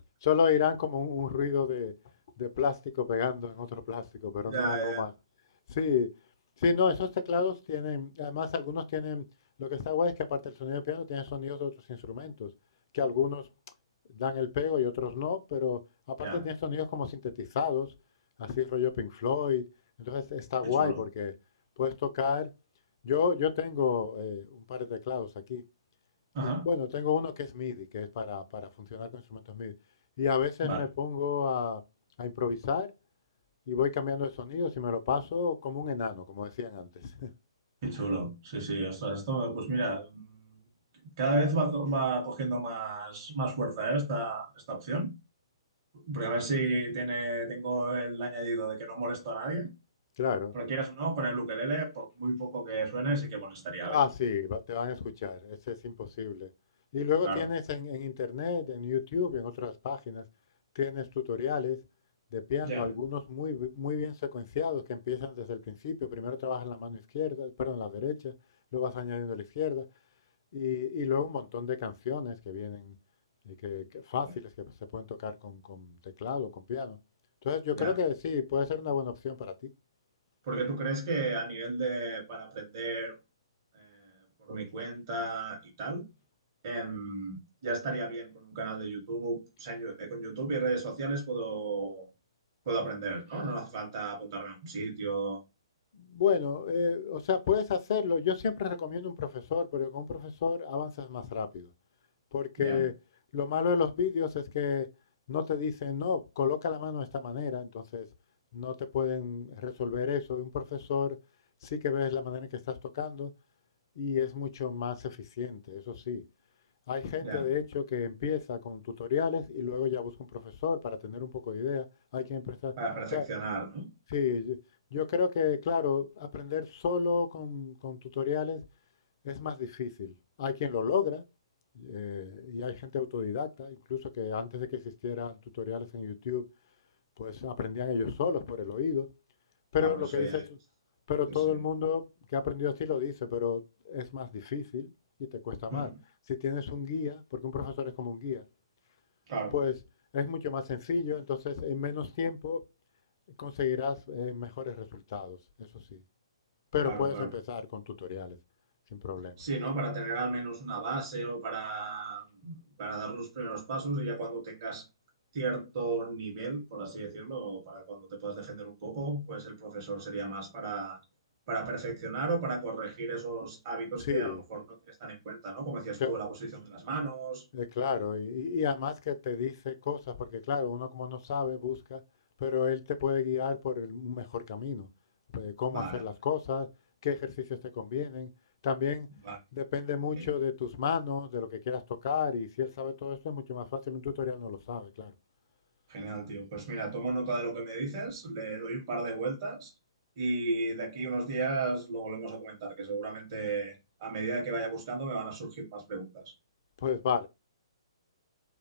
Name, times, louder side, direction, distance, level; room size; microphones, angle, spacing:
voice 1, 0.2-1.9 2.4-5.1 5.7-6.1 6.6-9.2 9.6-12.5 12.9-13.5 14.1-15.8 16.1-17.9 18.4-19.7 20.0-21.3 21.8-22.5 23.0-25.6 26.6-29.7 30.2-31.8 32.2-32.9 33.7-37.3 50.2-50.5 53.9-56.5 56.9-60.2 60.8-61.8 62.3-68.3 68.7-69.9 70.5-72.9 73.5-74.7 74.9-77.0 77.4-79.7 95.9-101.7 102.3-102.9 103.3-104.9 105.3-108.1 108.5-111.2 111.6-113.3 114.0-116.2 116.9-121.9 122.1-122.8 123.1-123.3 124.1-124.6 124.9-128.6 129.2-130.1 130.4-131.2 131.8-136.5 137.2-139.1 139.7-140.6 141.1-142.1 142.3-144.9 145.3-145.9 146.3-148.4 149.5-149.7 150.1-152.6 153.4-156.0 156.7-158.4 158.9-159.3 174.1-174.4 176.0-176.1 177.5-182.0 182.4-184.9 185.3-186.7 187.0-188.3 188.6-189.1 189.5-195.1 206.8-207.3, left 6 dB, 45° left, 0.3 m, -32 dB
voice 2, 4.5-5.1 16.2-16.5 20.6-21.0 26.3-26.7 30.6-30.8 37.8-40.2 41.2-45.1 45.9-49.7 50.5-54.0 57.2-57.5 62.6-62.9 77.7-78.0 80.4-83.2 83.7-84.1 84.4-86.1 86.6-92.1 92.7-95.4 102.6-102.8 117.2-117.4 122.8-123.9 139.8-140.4 141.3-141.6 145.7-145.9 149.3-149.5 156.8-157.3 159.4-164.8 165.3-171.0 171.5-177.4 185.7-186.0 189.2-189.4 190.2-190.3 195.9-199.7 200.2-203.8 204.0-206.3, right 3 dB, 40° right, 0.7 m, -33 dB
2.3 x 2.1 x 2.6 m
figure-of-eight pair, 130°, 3 cm